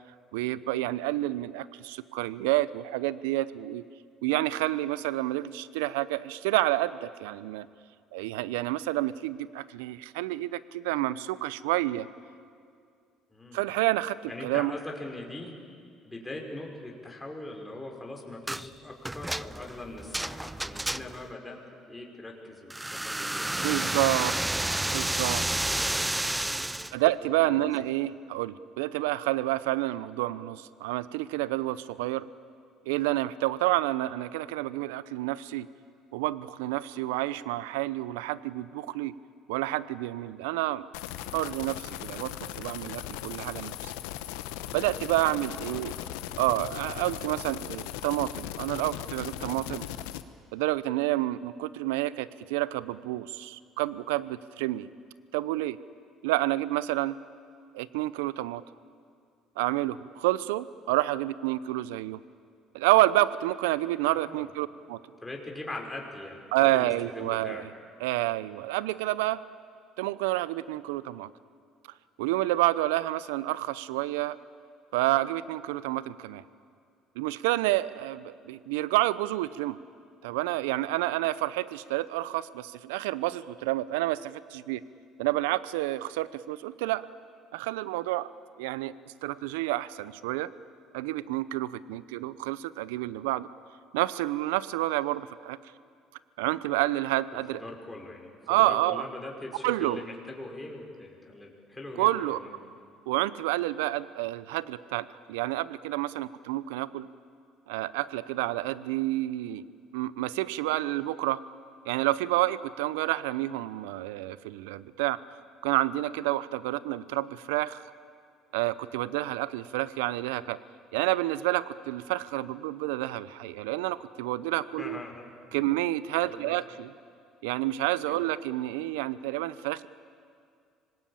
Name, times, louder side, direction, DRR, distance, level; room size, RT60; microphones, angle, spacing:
voice 1, 0.3-3.8 4.2-7.7 8.1-12.1 13.5-14.7 23.6-24.3 24.9-25.4 26.9-32.3 32.9-35.7 36.1-39.1 39.5-40.9 41.3-43.9 44.7-45.9 46.4-49.9 50.5-54.9 55.3-55.8 56.2-57.2 57.7-58.6 59.6-62.2 62.7-65.0 66.5-67.7 68.0-69.4 70.0-71.3 72.2-74.4 74.9-76.4 77.2-79.8 80.2-84.8 85.2-87.1 87.5-88.3 88.6-88.9 89.2-90.5 90.9-93.5 93.9-95.6 96.4-97.6 98.5-99.0 99.6-100.0 102.0-102.4 103.1-107.1 107.7-109.6 109.9-111.4 111.9-115.2 115.6-117.8 118.5-120.6 120.9-125.0 125.5-126.9 127.4-129.9, right 17 dB, 80° right, 17 dB, 0.7 m, -29 dB
voice 2, 13.3-13.7 14.3-15.5 16.1-21.6 21.9-23.6 23.8-24.0 25.4-26.1 26.4-26.8 27.4-27.5 44.9-45.1 45.5-45.9 64.1-64.5 65.2-67.7 91.9-92.0 97.3-102.5 124.8-125.6 126.2-126.5 128.1-128.2, left 2 dB, 15° left, 0 dB, 5.4 m, -42 dB
sound 1, 18.5-18.7 19.0-21.3 22.7-26.9, right 1 dB, 10° right, 0.5 m, -30 dB
sound 2, 40.9-50.2, left 13 dB, 80° left, 1.0 m, -38 dB
25.5 x 20.0 x 8.8 m, 2.2 s
hypercardioid pair, 60°, 0 cm